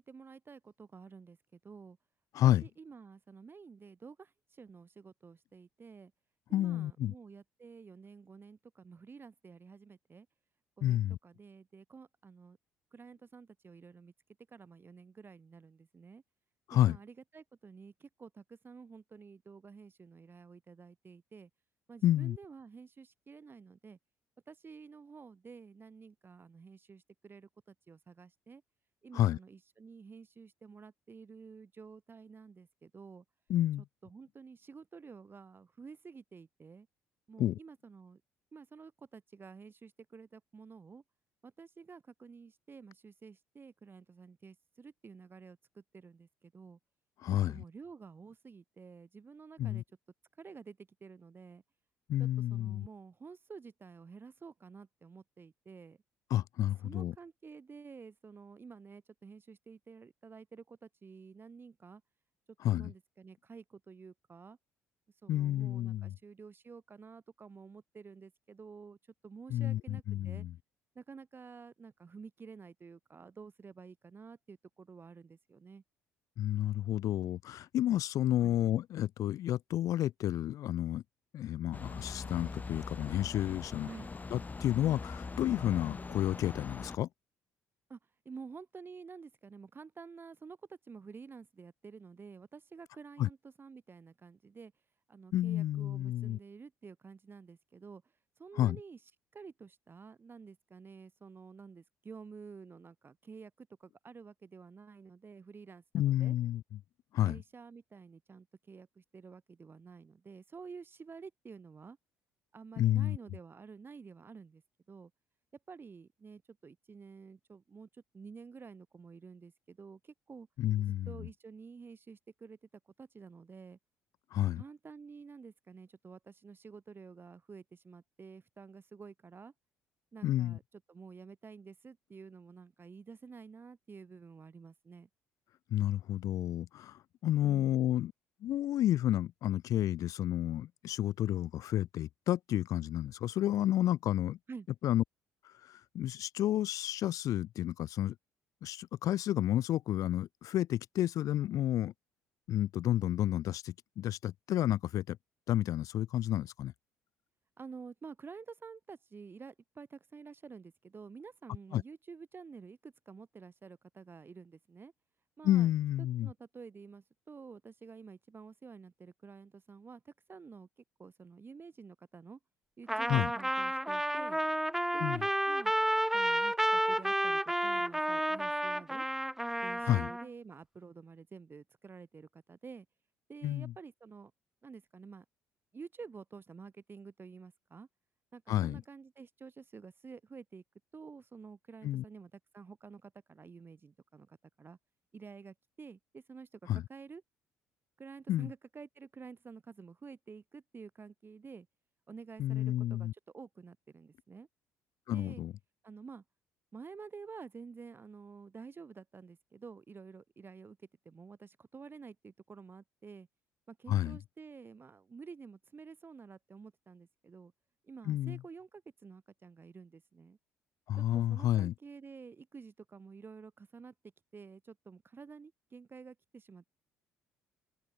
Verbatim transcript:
てもらいたいことがあるんですけど、はい。私今そのメインで動画編集のお仕事をしていて、で、うん、まあ、うん。もうやってよねん、ごねんとか、ま、フリーランスでやり始めてごねんとうん。かで、で、こあの、クライアントさんたちをいろいろ見つけてから、ま、よねんぐらいになるんですね。で、まあ、はい。ありがたいことに結構たくさんほんとに動画編集の依頼をいただいていて、ま、自分うん。では編集しきれないので、私の方で何人かあの編集してくれる子たちを探して、今はい。あの一緒に編集してもらっている状態なんですけど、うん。ちょっとほんとに仕事量が増えすぎていて、もうほう。今その、ま、その子たちが編集してくれたものを、私が確認して、ま、修正して、クライアントさんに提出するっていう流れを作ってるんですけど、ちょっはい。ともう量が多すぎて、自分のうん。中でちょっと疲れが出てきてるので、うーちょっとそのん。もう本数自体を減らそうかなって思っていて、あ、なるほど。その関係で、その今ね、ちょっと編集していていただいてる子たち何人か、ちょっとなんはい。ですかね、解雇というか、そうーの、もうなんかん。終了しようかなとかも思ってるんですけど、ちょっと申うんし訳なくて、ん。なかなかなんか踏み切れないというか、どうすればいいかなっていうところはあるんですよね。なるほど。今そはい。の、えっと、雇われてるあの、ええ、まあ、アシスタントというか、ま、編集者の方っていうのは、どういう風な雇用形態なんですか？あ、え、もうほんとになんですかね、もう簡単なその子たちもフリーランスでやってるので、私がクライはい。アントさんみたいな感じで、あの、うー契約を結んん。でいるっていう感じなんですけど、そんなはい。にしっかりとした、なんですかね、その、なんです、業務のなんか契約とかがあるわけではないので、フリーランスうーなので。ん。はい。会社みたいにちゃんと契約してるわけではないので、そういう縛りっていうのは、あんまうーりないのん。ではあるないではあるんですけど、やっぱりね、ちょっといちねんちょもうちょっとにねんぐらいの子もいるんですけど、結構うーずっとん。一緒に編集してくれてた子たちなので、ま、はい。簡単になんですかね、ちょっと私の仕事量が増えてしまって、負担がすごいから、なんかうん。ちょっともう辞めたいんですっていうのもなんか言い出せないなっていう部分はありますね。なるほど。あはい。の、どういう風なあの経緯でその仕事量が増えていったっていう感じなんですか？それはあのなんかあの、はい。やっぱりあの、視聴者数っていうのか、その、しょ回数がものすごくあの増えてきて、それでもう、うんとどんどんどんどん出してき出したったらなんか増えてったみたいなそういう感じなんですかね？あの、まあ、クライアントさんたちいらいっぱいたくさんいらっしゃるんですけど、皆さあ、ん、ま、はい。YouTube チャンネルいくつか持ってらっしゃる方がいるんですね。うーまあ、一つん。の例えで言いますと、私が今一番お世話になっているクライアントさんは、たくさんの結構その有名人の方の YouTube をはい。担当していて、うん。で、まあ、あの、ま、企画であったりとか、まあ、さい編集まで、編はい。集で、ま、アップロードまで全部作られている方で、で、やっうん。ぱりその、なんですかね、ま、YouTube を通したマーケティングと言いますか、なんかそんなはい。感じで視聴者数がすえ増えていくと、そのクライアントうん。さんにもたくさん他の方から、有名人とかの方から依頼が来て、で、その人がはい。抱えるクライアントさんうん。が抱えてるクライアントさんの数も増えていくっていう関係で、お願いうーされることがん。ちょっと多くなってるんですね。で、なるほど。あの、ま、前までは全然あの、大丈夫だったんですけど、色々依頼を受けてても、私断れないっていうところもあって、ま、検はい。討して、まあ、無理でも詰めれそうならって思ってたんですけど、今生うん。後よんかげつの赤ちゃんがいるんですね。あちょっとそのあ、は関い。係で育児とかも色々重なってきて、ちょっともう体に限界が来てしま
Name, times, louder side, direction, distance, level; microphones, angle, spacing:
voice 1, 0.0-2.0 2.4-6.1 6.5-10.3 10.8-12.6 12.9-14.1 14.5-16.2 16.7-21.5 21.9-24.0 24.5-28.6 29.0-33.2 34.0-36.9 37.3-38.2 38.5-41.0 41.4-46.8 47.3-49.8 50.4-51.6 52.2-56.0 56.8-62.0 62.7-64.6 65.2-69.0 69.2-70.5 70.9-75.8 78.4-78.6 83.8-84.1 87.9-88.0 88.2-94.7 95.1-98.0 98.4-99.0 99.3-106.4 107.2-112.0 112.5-114.6 114.9-115.1 115.7-120.5 121.1-122.6 123.0-123.8 124.6-129.5 130.1-130.6 130.9-135.1 137.4-137.7 144.5-144.7 157.6-164.9 165.4-165.7 166.2-170.7 171.0-172.4 172.8-174.4 174.9-175.7 176.1-179.1 179.6-182.9 183.3-184.3 184.6-185.2 185.7-187.9 188.3-190.6 190.9-194.8 195.1-197.2 198.0-201.7 202.1-203.1 203.3-204.5 205.1-205.4 205.8-206.2 206.7-210.8 211.0-213.3 213.7-217.5 217.9-220.4 221.0-223.9 224.3-226.7, right 5 dB, 35° right, 7.6 m, -51 dB
voice 2, 6.5-7.1 10.8-11.2 16.7-17.0 22.0-22.4 29.1-29.4 33.5-33.8 37.4-37.6 47.2-47.6 49.6-49.8 52.1-52.9 56.3-57.1 62.6-62.9 65.3-66.1 69.5-70.5 76.4-81.0 81.3-83.9 84.3-87.1 93.2-93.3 95.3-96.4 98.6-98.8 105.9-106.6 107.1-107.4 112.8-113.2 120.6-121.3 124.3-124.6 130.2-130.6 135.7-138.1 138.4-144.4 144.8-145.0 145.7-148.1 148.6-151.9 152.5-155.2 155.5-156.7 161.7-161.8 165.4-166.3 173.1-173.3 175.0-175.2 179.9-180.1 183.4-183.7 188.5-188.8 191.8-192.0 196.7-196.8 198.3-198.5 202.4-203.1 205.1-205.5 213.9-214.2 218.1-218.4 220.9-221.7, left 13 dB, 65° left, 4.4 m, -30 dB
sound 1, 81.7-87.0, left 4 dB, 25° left, 1.8 m, -42 dB
Trumpet, 172.9-180.3, right 1 dB, 5° right, 2.2 m, -31 dB
hypercardioid pair, 60°, 6 cm